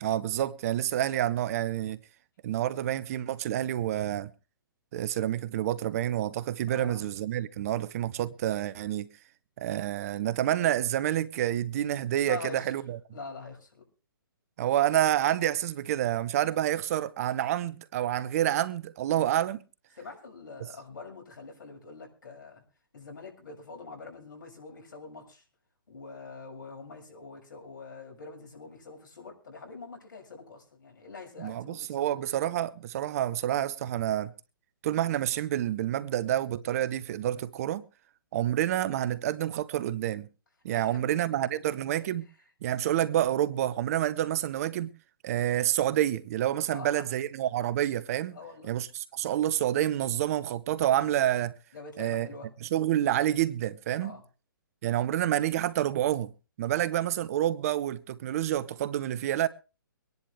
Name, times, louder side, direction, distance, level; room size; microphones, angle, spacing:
voice 1, 0.0-2.0 2.4-4.3 4.9-9.1 9.6-13.0 14.6-19.6 31.4-34.3 34.8-37.8 38.3-40.3 40.6-42.3 42.6-44.9 45.2-48.4 48.6-51.5 52.0-52.3 52.6-54.2 54.8-56.3 56.6-59.5, right 12 dB, 40° right, 0.9 m, -28 dB
voice 2, 6.7-7.1 12.2-12.7 13.1-13.8 19.9-22.6 22.9-25.4 25.9-32.2 40.7-41.6 46.7-47.0 48.3-48.7 51.7-52.5 54.0-54.2, left 4 dB, 65° left, 6.6 m, -44 dB
24.5 x 10.5 x 3.3 m
hypercardioid pair, 135°, 12 cm